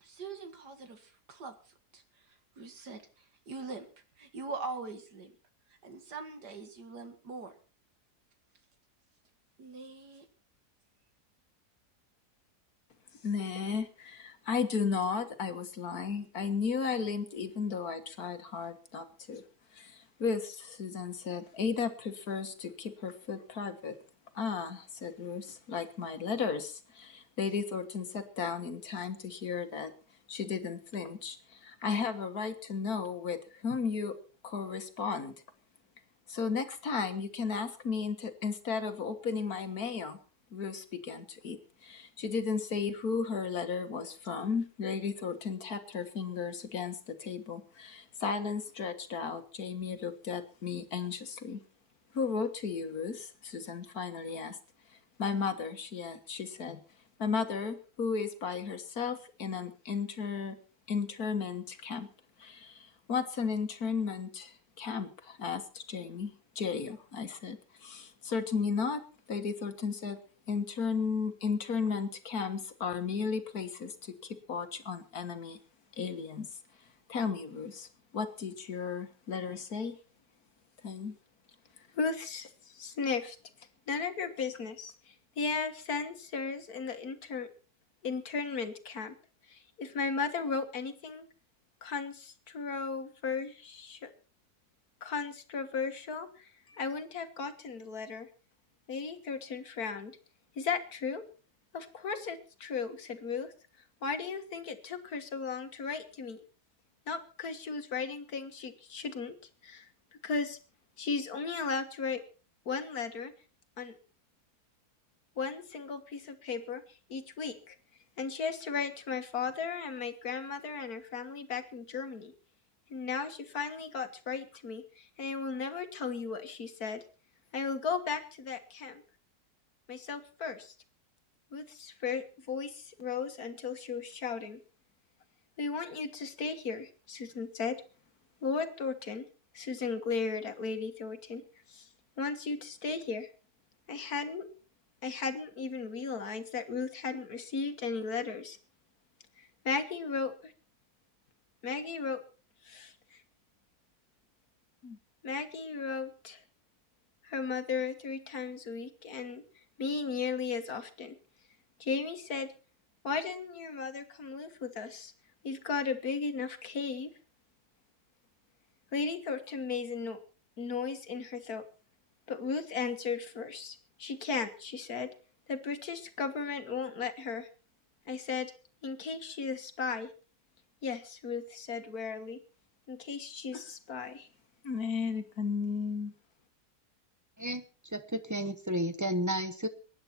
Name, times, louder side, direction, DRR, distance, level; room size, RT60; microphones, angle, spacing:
voice 1, 0.0-3.9 4.2-5.3 5.8-7.5 9.6-10.2, right 3 dB, 80° right, 7 dB, 2.6 m, -43 dB
voice 2, 13.2-19.4 19.7-24.0 24.3-29.9 30.3-34.2 34.4-35.3 36.3-40.2 40.5-51.6 52.1-54.6 55.2-56.8 57.2-60.6 60.9-62.1 62.4-69.0 69.3-70.2 70.5-75.6 76.0-76.5 77.1-77.9 78.1-80.0 80.8-81.2 81.9-83.4 83.9-87.5 88.0-89.2 89.5-91.3 91.8-94.1 95.0-98.3 98.9-100.2 100.6-101.2 101.7-103.5 104.0-106.4 107.1-109.3 109.6-109.9 110.2-110.6 111.0-112.2 112.7-113.3 113.8-114.0 115.4-116.8 117.1-117.8 118.2-122.3 122.9-127.0 127.5-129.0 129.9-130.7 131.5-134.6 135.6-137.8 138.4-139.3 139.5-141.4 141.7-141.9 142.2-143.3 143.9-144.5 145.0-148.6 149.4-150.5 151.6-152.2 152.6-153.2 154.8-155.0 155.2-156.4 157.2-159.4 159.8-161.2 161.8-162.5 163.0-165.1 165.4-167.1 168.9-170.2 170.6-171.6 172.3-175.1 175.5-177.5 178.1-178.5 178.8-180.1 180.8-182.4 182.9-184.3 184.6-186.1, left 5 dB, 65° left, 8 dB, 2.0 m, -35 dB
voice 3, 187.4-189.7, equal, 15° right, 9 dB, 0.9 m, -32 dB
23.0 x 10.5 x 4.4 m, 0.38 s
omnidirectional pair, 1.7 m